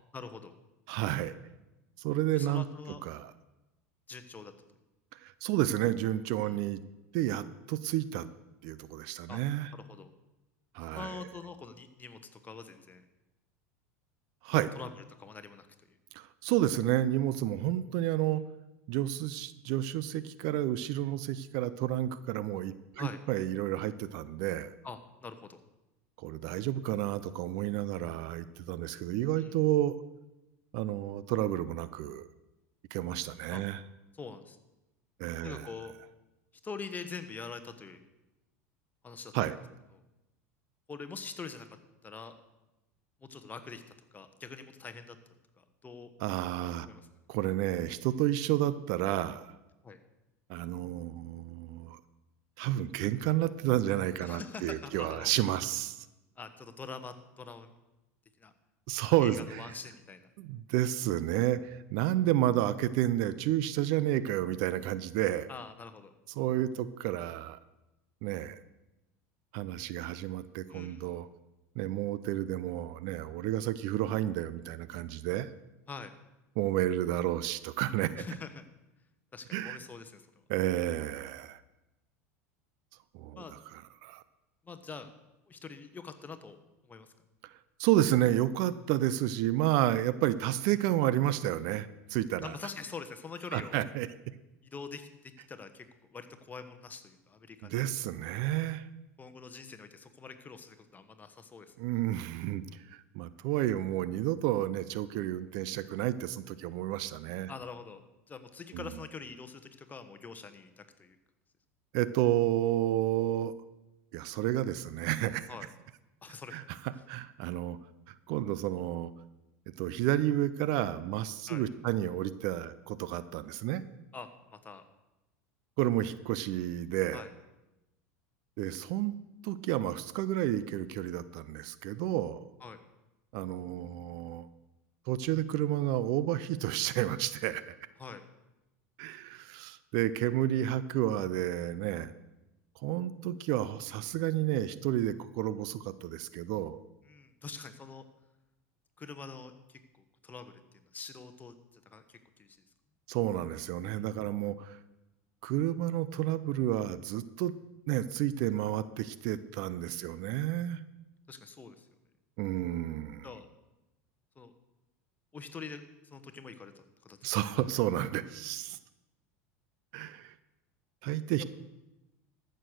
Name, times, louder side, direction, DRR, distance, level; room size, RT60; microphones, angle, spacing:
voice 1, 0.1-0.5 2.3-3.0 4.1-4.5 6.4-6.6 9.3-9.4 9.7-10.1 10.8-13.0 14.7-15.7 23.0-23.2 24.8-25.6 29.4-29.5 33.5-33.6 34.2-34.6 35.4-35.9 36.6-38.0 39.0-39.4 40.9-41.7 42.0-42.3 43.2-43.8 44.1-45.2 45.8-46.1 46.9-47.0 49.8-50.0 54.2-55.3 56.4-57.7 58.4-58.5 59.0-60.3 65.5-66.1 70.7-71.2 75.9-76.1 78.2-78.6 79.3-80.2 83.3-83.5 84.6-85.1 85.5-86.6 86.8-87.1 92.4-93.8 94.6-95.8 96.1-97.9 99.2-101.7 107.5-108.0 108.3-111.2 115.5-115.7 116.2-116.6 121.5-121.7 124.1-124.8 127.1-127.3 132.6-132.8 138.0-138.2 147.0-148.0 149.0-149.8 150.2-150.6 150.9-152.6 153.9-154.0 159.8-160.1 161.3-161.9 163.2-163.5 164.4-164.5 165.3-165.8 166.1-167.2 168.4-168.5 171.4-171.5, left 5 dB, 20° left, 8 dB, 1.2 m, -45 dB
voice 2, 0.9-1.3 2.0-2.6 3.0-3.3 5.1-6.8 7.1-8.3 8.6-9.7 10.7-11.2 14.4-14.7 16.1-18.4 18.9-24.7 26.2-29.9 30.7-32.3 32.9-33.8 35.2-35.7 39.3-39.5 46.2-46.9 47.3-49.5 50.5-52.0 52.6-56.0 58.9-59.7 60.4-65.5 66.3-67.6 68.2-68.6 69.5-71.3 71.8-75.5 76.6-78.2 79.5-79.8 80.5-81.6 83.1-84.2 87.8-92.6 93.5-94.1 97.6-98.8 101.8-102.6 102.9-107.5 108.7-108.8 111.9-113.5 114.1-115.6 116.5-117.8 118.1-119.1 119.8-123.8 125.8-127.2 128.6-129.1 129.4-132.4 133.3-134.5 135.1-137.7 139.0-142.1 142.8-146.8 153.1-154.8 155.4-157.5 157.9-160.8 162.4-163.3 167.2-168.8 169.9-170.3 171.0-171.4, right 13 dB, 60° right, 16 dB, 0.5 m, -31 dB
14.0 x 6.6 x 6.4 m, 0.98 s
hypercardioid pair, 90°, 8 cm